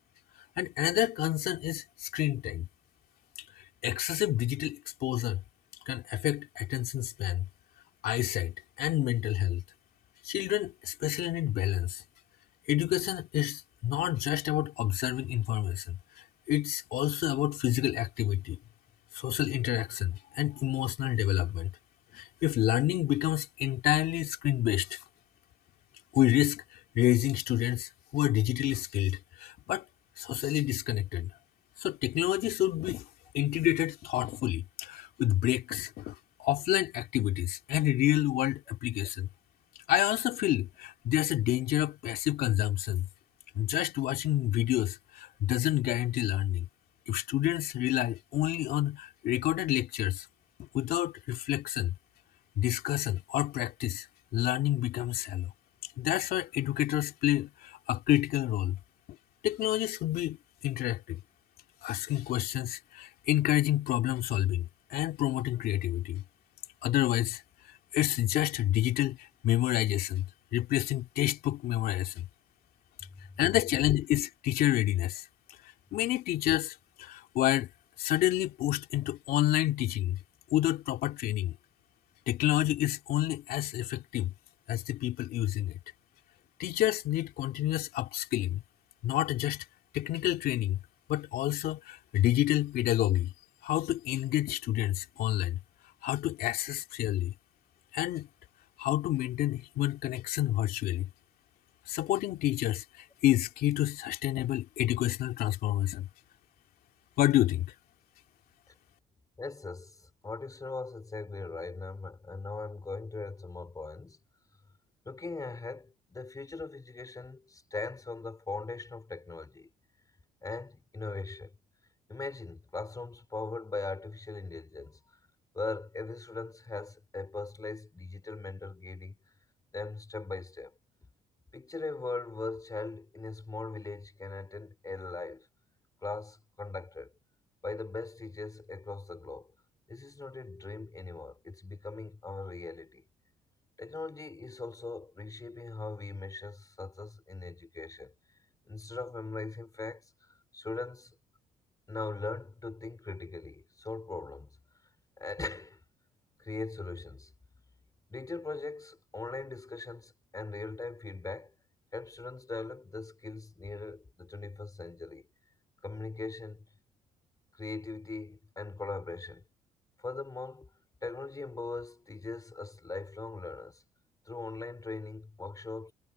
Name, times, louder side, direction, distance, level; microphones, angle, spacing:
voice 1, 0.6-2.7 3.6-5.4 5.9-7.4 8.0-9.6 10.2-12.0 12.7-18.6 19.1-21.7 22.1-25.0 26.1-29.9 30.2-31.3 31.8-33.1 33.3-39.3 39.9-43.1 43.5-46.7 47.1-50.3 50.6-51.9 52.6-54.1 54.3-55.5 56.0-58.8 59.4-60.4 60.6-61.2 61.8-66.2 66.8-70.2 70.5-72.2 73.4-75.3 75.9-77.7 78.0-80.2 80.5-81.6 82.3-84.3 84.7-85.8 86.6-88.6 89.0-89.6 89.9-90.8 91.1-93.3 93.6-95.6 96.0-97.3 97.9-98.3 98.8-101.1 101.9-106.1 107.2-107.7, left 14 dB, 75° left, 2.5 m, -29 dB
voice 2, 109.4-114.2 115.0-119.7 120.4-121.5 122.1-125.2 125.5-129.4 129.7-130.7 131.5-135.5 136.0-137.1 137.6-139.5 139.9-143.0 143.8-148.1 148.7-151.2 151.9-154.5 155.2-155.8 156.4-157.3 158.1-161.5 161.9-165.3 165.8-166.7 167.5-169.4 170.0-170.7 171.0-173.8 174.3-175.9, left 3 dB, 20° left, 5.3 m, -40 dB
supercardioid pair, 80°, 16 cm